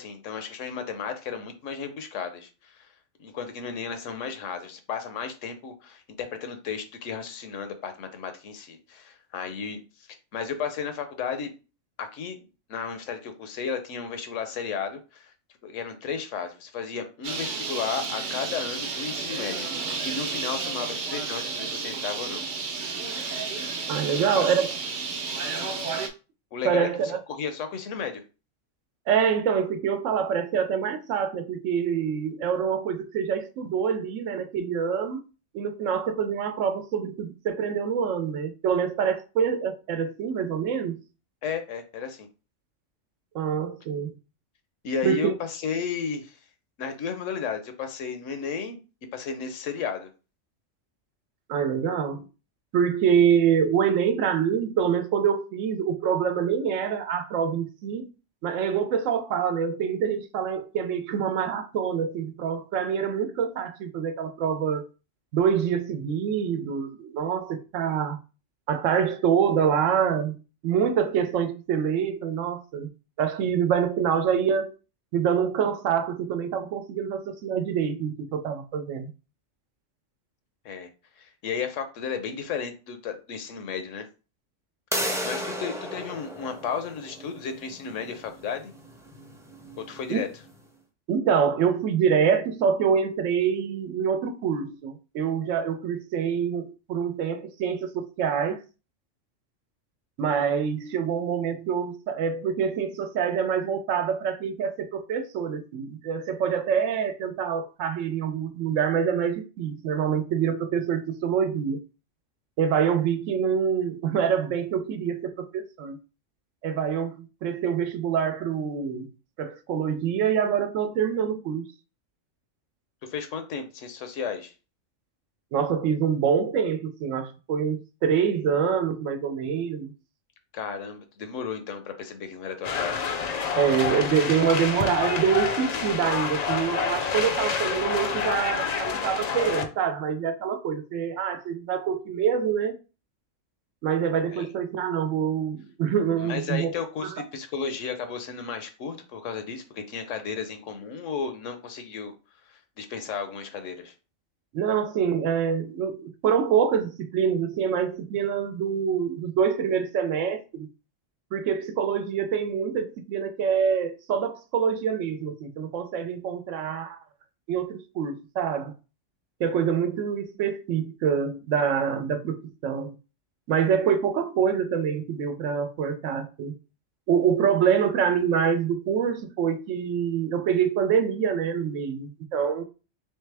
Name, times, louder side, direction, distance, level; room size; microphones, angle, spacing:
voice 1, 0.0-2.9 3.2-9.8 10.3-11.5 12.0-12.4 12.7-15.3 15.6-22.5 24.1-24.4 26.5-27.1 27.4-28.2 41.4-42.3 44.8-46.4 46.8-48.8 49.1-50.1 80.6-80.9 81.2-84.0 84.9-88.7 89.8-90.3 123.0-124.5 130.5-133.2 144.4-144.5 146.2-152.1 152.5-153.9, left 6 dB, 85° left, 1.1 m, -33 dB
Bird, 17.2-26.1, right 4 dB, 50° right, 0.7 m, -32 dB
voice 2, 23.9-24.7 26.6-27.2 29.1-35.2 35.5-41.0 43.3-44.1 45.0-45.3 51.5-52.3 52.7-58.1 58.4-64.8 65.3-68.2 68.7-70.4 70.6-72.9 73.2-74.7 75.1-79.1 90.1-90.2 91.1-98.6 100.2-111.8 112.6-116.0 116.6-119.1 119.4-121.7 125.5-129.9 133.6-142.7 143.8-146.7 147.0-147.2 154.5-160.7 161.3-167.0 167.5-168.7 169.4-173.0 173.5-176.5 177.1-182.6, right 7 dB, 90° right, 1.0 m, -25 dB
sound 1, 84.9-90.5, equal, 5° right, 0.4 m, -35 dB
sound 2, 132.6-139.6, left 6 dB, 65° left, 0.4 m, -28 dB
3.3 x 3.2 x 3.3 m
omnidirectional pair, 1.3 m